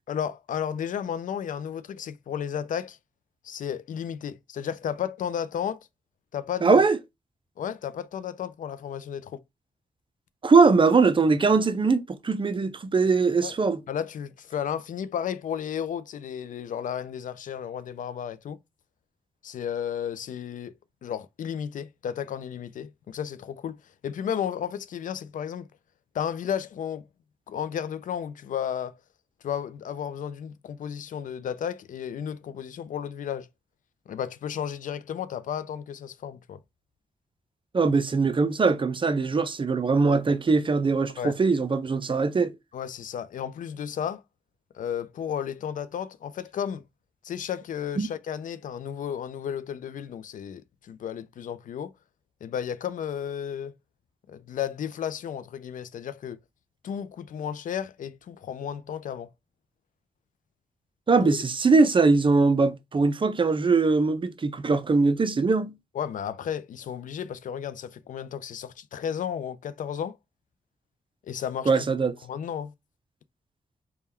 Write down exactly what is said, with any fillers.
Alors, alors déjà maintenant, il y a un nouveau truc, c'est que pour les attaques, c'est illimité. C'est-à-dire que t'as pas de temps d'attente, t'as pas Ah de... ouais? Ouais, t'as pas de temps d'attente pour la formation des troupes. Quoi? Mais avant, j'attendais quarante-sept minutes pour que toutes mes troupes elles Ouais. se forment. Ah, là, tu, tu fais à l'infini, pareil pour les héros, tu sais, les, les- genre la reine des archères, le roi des barbares et tout. C'est euh, c'est genre illimité, t'attaques en illimité. Donc ça, c'est trop cool. Et puis même, en, en fait, ce qui est bien, c'est que par exemple, t'as un village qu'on- en guerre de clan où tu vas, tu vas avoir besoin d'une composition de- d'attaque et une autre composition pour l'autre village. Et bah, tu peux changer directement, t'as pas à attendre que ça se forme, tu vois. Ah ben c'est mieux comme ça. Comme ça, les joueurs, s'ils veulent vraiment attaquer et faire des rushs Ouais. trophées, ils ont pas besoin de s'arrêter. Ouais, c'est ça. Et en plus de ça, euh, pour euh, les temps d'attente, en fait, comme tu sais, chaque, euh, chaque année, tu as un nouveau, un nouvel hôtel de ville, donc c'est, tu peux aller de plus en plus haut, et ben il y a comme euh, de la déflation, entre guillemets, c'est-à-dire que tout coûte moins cher et tout prend moins de temps qu'avant. Ah ben c'est stylé ça. Ils ont bah, pour une fois qu'il y a un jeu mobile qui écoute leur communauté, c'est bien. Ouais, mais après, ils sont obligés parce que regarde, ça fait combien de temps que c'est sorti? Treize ans ou quatorze ans? Et ça marche Ouais, toujours ça date. maintenant, hein.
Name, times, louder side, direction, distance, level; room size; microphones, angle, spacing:
voice 1, 0.1-3.0 3.4-5.9 6.3-6.8 7.6-9.4 13.4-13.5 13.9-18.6 19.4-20.7 21.0-25.7 26.1-27.1 27.5-29.0 29.4-33.5 34.1-36.6 41.2-41.4 42.7-44.2 44.7-46.8 47.2-51.9 52.4-53.8 54.3-56.4 56.8-59.3 61.2-61.4 65.9-70.2 71.2-71.7 72.2-72.7, left 8 dB, 70° left, 0.4 m, -33 dB
voice 2, 6.6-7.0 10.4-13.8 37.7-42.5 48.0-48.1 61.1-65.7 71.7-72.2, right 4 dB, 35° right, 0.5 m, -21 dB
3.4 x 2.2 x 4.3 m
cardioid pair, 50°, 14 cm